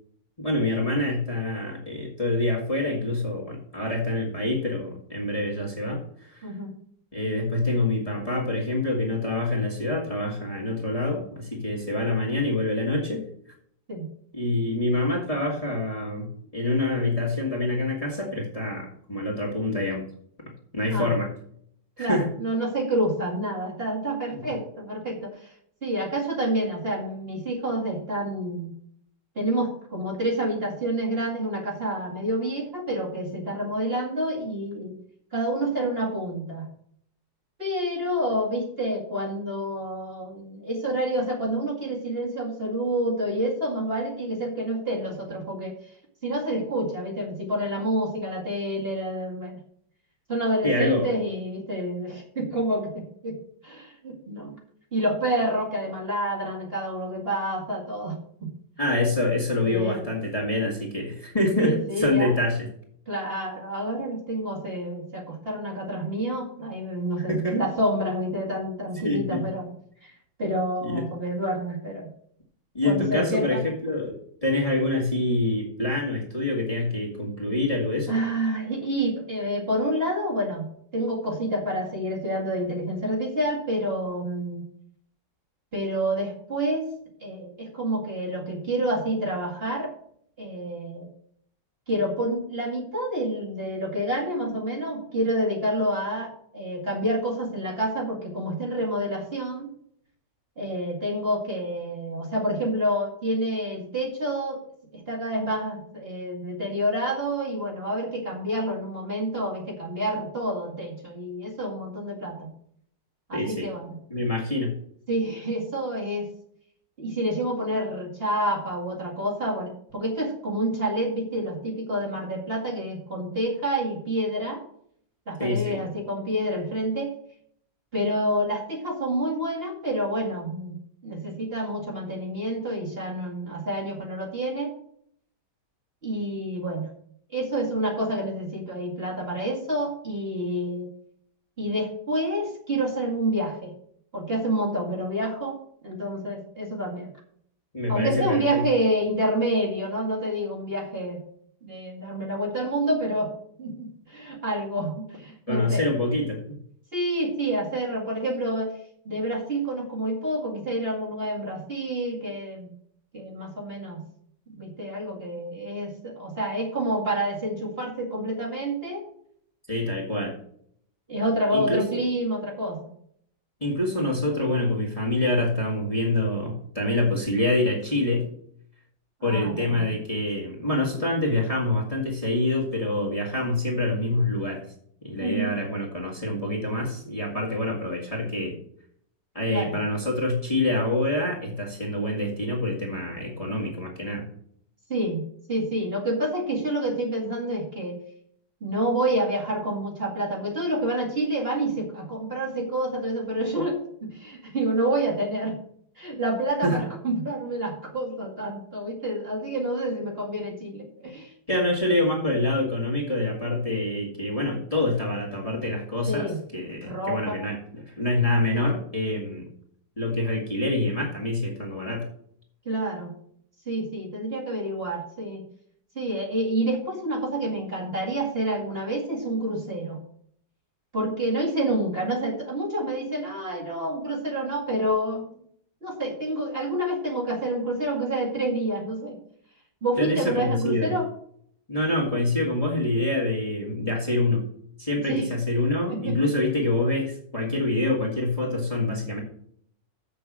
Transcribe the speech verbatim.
Bueno, mi hermana está eh, todo el día afuera, incluso, bueno, ahora está en el país, pero en breve ya se va. Ujú. Eh, después tengo mi papá, por ejemplo, que no trabaja en la ciudad, trabaja en otro lado, así que se va a la mañana y vuelve a la noche. Sí. Y mi mamá trabaja en una habitación también acá en la casa, pero está como en la otra punta, digamos. No, no hay Ah, forma. claro, no, no se cruzan, nada, está, está perfecto, perfecto. Sí, acá yo también, o sea, mis hijos están, tenemos como tres habitaciones grandes, una casa medio vieja, pero que se está remodelando y cada uno está en una punta. Pero, viste, cuando es horario, o sea, cuando uno quiere silencio absoluto y eso, más vale tiene que ser que no estén los otros, porque si no se escucha, viste, si ponen la música, la tele, la- bueno, son Sí, adolescentes algo, y, viste, como que, no. Y los perros que además ladran a cada uno que pasa, todo. ah, eso, eso lo vivo Sí, bastante también, así que sí, sí, son ah, detalles. claro. Ahora los tengo, se, se acostaron acá atrás mío, ahí, no sé, en las sombras, viste, tan Sí. tranquilitos, pero pero Y, porque duermen, pero y en cuando tu se caso, por despiertan. ejemplo, ¿tenés algún así plan o estudio que tengas que concluir, algo de eso? Ah, y eh, por un lado, bueno, tengo cositas para seguir estudiando de inteligencia artificial, pero, mm, pero después eh, es como que lo que quiero así trabajar, eh, quiero pon la mitad del- de lo que gane más o menos, quiero dedicarlo a eh, cambiar cosas en la casa porque como está en remodelación, eh, tengo que, o sea, por ejemplo, tiene el techo, está cada vez más eh, deteriorado y bueno, va a haber que cambiarlo en un momento, viste, cambiar todo el techo y eso es un montón de plata. Sí, Así que sí, bueno, me imagino. sí, eso es, y si le llego a poner chapa u otra cosa, bueno, porque esto es como un chalet, viste, los típicos de Mar del Plata, que es con teja y piedra, las Sí, paredes sí. así con piedra al frente. Pero las tejas son muy buenas, pero bueno, mm, necesitan mucho mantenimiento y ya no, hace años que no lo tienen. Y bueno, eso es una cosa que necesito ahí, plata para eso. Y, y después quiero hacer algún viaje, porque hace un montón que no viajo, entonces eso también. Me Aunque parece sea un perfecto. viaje intermedio, ¿no? No te digo un viaje de darme la vuelta al mundo, pero algo, no Conocer sé. un poquito. Sí, sí, hacer, por ejemplo, de Brasil conozco muy poco, quizá ir a algún lugar en Brasil que, que más o menos, viste, algo que es, o sea, es como para desenchufarse completamente, Sí, tal cual. es otra, otro Incluso, clima, otra cosa. incluso nosotros, bueno, con mi familia ahora estábamos viendo también la posibilidad de ir a Chile por Ah, el tema bueno, de que, bueno, nosotros antes viajamos bastante seguido, pero viajamos siempre a los mismos lugares. Y la idea ahora ujú, es, bueno, conocer un poquito más y aparte, bueno, aprovechar que eh, claro. para nosotros Chile ahora está siendo buen destino por el tema económico, más que nada. Sí, sí, sí. Lo que pasa es que yo lo que estoy pensando es que no voy a viajar con mucha plata, porque todos los que van a Chile van y se, a comprarse cosas, todo eso, pero yo digo, no voy a tener la plata para comprarme las cosas tanto, ¿viste? Así que no sé si me conviene Chile. Claro, no, yo le digo más por el lado económico de la parte que, bueno, todo está barato, aparte de las cosas, Sí, que, que bueno, que ropa. no, es no es nada menor, eh, lo que es alquiler y demás también sigue estando barato. Claro, sí, sí, tendría que averiguar, sí. Sí, e- e- y después una cosa que me encantaría hacer alguna vez es un crucero. Porque no hice nunca, no sé, t- muchos me dicen, ay, no, un crucero no, pero no sé, tengo, alguna vez tengo que hacer un crucero aunque sea de tres días, no sé. ¿Vos Yo en fuiste eso alguna vez a un coincido. crucero? No, no, coincido con vos en la idea de, de hacer uno. Siempre quise Sí. hacer uno, incluso viste que vos ves cualquier video, cualquier foto, son básicamente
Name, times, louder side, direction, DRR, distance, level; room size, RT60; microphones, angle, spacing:
voice 1, 0.4-6.5 7.1-13.3 14.3-20.1 20.7-21.3 22.0-22.3 50.6-51.1 58.8-62.7 67.2-67.6 69.0-69.5 70.8-71.0 72.7-78.2 113.3-113.7 114.1-114.7 125.4-125.8 147.7-148.6 155.5-156.4 169.7-170.3 171.5-172.1 173.6-178.3 179.2-184.6 185.0-188.6 189.3-194.3 206.6-206.8 211.5-219.4 220.0-222.1 240.0-241.0 241.7-244.4 244.8-249.2, left 2 dB, 20° left, -3 dB, 1.9 m, -26 dB
voice 2, 22.0-25.5 25.8-28.7 29.4-34.9 35.3-36.7 37.6-45.8 46.2-49.6 50.3-53.4 53.6-54.6 54.9-58.5 59.7-60.1 61.6-62.3 63.1-69.6 70.0-70.1 70.4-72.1 72.8-73.6 78.1-84.6 85.7-86.9 87.2-89.9 90.4-91.1 91.9-99.7 100.6-104.6 104.9-112.5 113.3-114.0 115.1-116.3 117.0-124.6 125.3-127.1 127.9-134.7 136.0-136.9 137.3-140.9 141.6-143.7 144.1-145.6 145.8-147.1 147.9-151.2 151.6-153.3 153.6-155.8 156.9-158.7 159.0-162.7 163.1-164.0 164.5-169.0 171.1-172.8 179.2-179.9 185.2-185.5 189.5-189.8 194.9-198.0 198.6-205.6 206.0-211.3 216.1-216.4 216.8-217.4 222.7-223.1 223.7-225.4 226.0-230.0 230.9-235.4 235.8-239.2 239.8-241.1 245.1-245.3 245.9-246.2, right 1 dB, 35° right, -3 dB, 2.3 m, -28 dB
7.7 x 7.0 x 6.2 m, 0.66 s
omnidirectional pair, 1.9 m